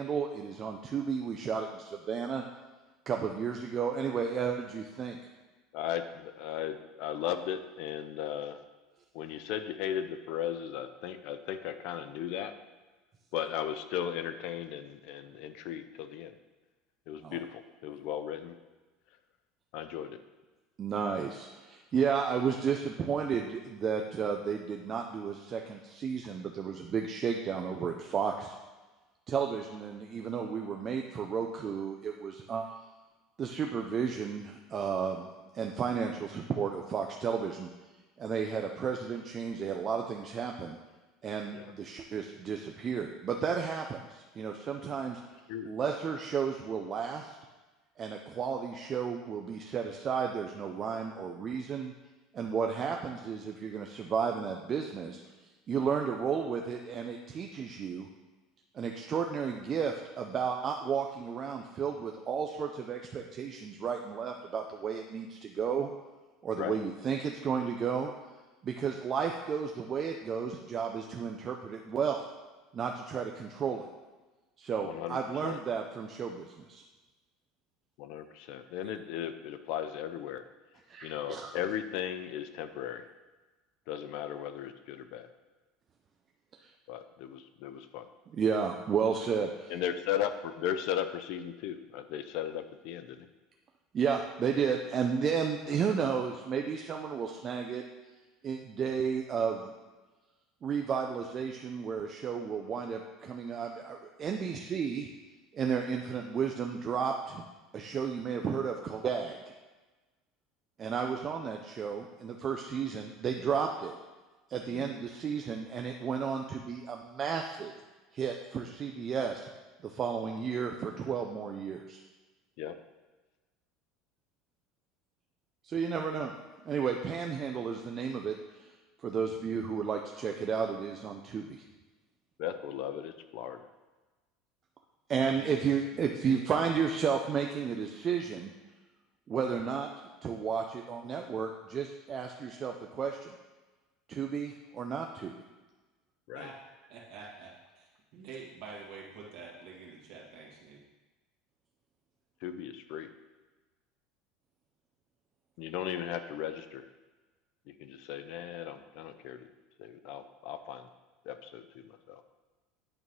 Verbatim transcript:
It is on Tubi. We shot it in Savannah a couple of years ago. Anyway, how did you think? I I I loved it, and uh, when you said you hated the Perez's, I think I think I kind of knew that, but I was still entertained and, and intrigued till the end. It was beautiful. Oh. It was well written. I enjoyed it. Nice. Yeah, I was disappointed that uh, they did not do a second season, but there was a big shakedown over at Fox Television, and even though we were made for Roku, it was uh, the supervision uh, and financial support of Fox Television, and they had a president change. They had a lot of things happen, and the show just disappeared. But that happens. You know, sometimes lesser shows will last, and a quality show will be set aside. There's no rhyme or reason. And what happens is, if you're going to survive in that business, you learn to roll with it, and it teaches you an extraordinary gift about not walking around filled with all sorts of expectations right and left about the way it needs to go or the right. way you think it's going to go. Because life goes the way it goes, the job is to interpret it well, not to try to control it. So one hundred percent. I've learned that from show business. one hundred percent. And it, it, it applies to everywhere. You know, everything is temporary. Doesn't matter whether it's good or bad. But it was it was fun. Yeah, well said. And they're set up for they're set up for season two. They set it up at the end, didn't they? Yeah, they did. And then who knows? Maybe someone will snag it in a day of revitalization where a show will wind up coming out. N B C, in their infinite wisdom, dropped a show you may have heard of called Gag. And I was on that show in the first season. They dropped it at the end of the season, and it went on to be a massive hit for C B S the following year for twelve more years. Yeah. So you never know. Anyway, Panhandle is the name of it. For those of you who would like to check it out, it is on Tubi. Beth will love it. It's Florida. And if you if you find yourself making a decision whether or not to watch it on network, just ask yourself the question: Tubi or not Tubi? Right. Nate, by the way, put that link in the chat. Thanks, Nate. Tubi is free. You don't even have to register. You can just say, "Nah, I don't. I don't care to save it. I'll I'll find the episode two myself."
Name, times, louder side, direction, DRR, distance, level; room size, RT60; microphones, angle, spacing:
voice 1, 0.0-2.4 3.1-5.2 17.2-17.4 20.8-28.5 29.3-32.7 33.4-35.3 35.5-37.7 38.2-40.8 41.2-45.2 45.6-47.4 48.0-51.9 52.3-55.2 55.7-58.1 58.7-65.9 66.4-68.1 68.6-72.2 72.7-73.8 74.6-76.8 80.9-81.5 88.3-89.7 93.9-97.8 98.4-99.7 100.6-105.1 105.5-107.4 107.7-109.4 110.8-113.9 114.5-117.7 118.1-119.5 119.8-122.0 125.6-126.3 126.6-128.4 129.0-131.6 135.1-138.5 139.3-139.9 140.2-143.3 144.1-145.3, right 6 dB, 25° right, 2 dB, 0.4 m, -33 dB
voice 2, 5.7-8.6 9.1-12.5 13.3-16.4 17.1-18.6 19.7-20.2 41.5-41.7 45.5-45.7 66.6-66.8 74.8-75.2 75.4-75.6 78.0-80.4 81.0-83.0 83.9-85.3 86.9-88.1 89.7-93.3 95.7-95.8 114.7-114.9 122.6-122.8 132.4-133.7 146.3-146.5 152.4-153.1 155.6-156.9 157.7-159.5 159.8-160.9 161.3-162.2, left 10 dB, 60° left, 11 dB, 0.4 m, -36 dB
voice 3, 135.2-136.4 146.3-146.5 146.9-147.5 148.1-150.8, right 4 dB, 55° right, -2 dB, 1.7 m, -47 dB
8.7 x 3.1 x 5.3 m, 1.2 s
cardioid pair, 160°, 0 cm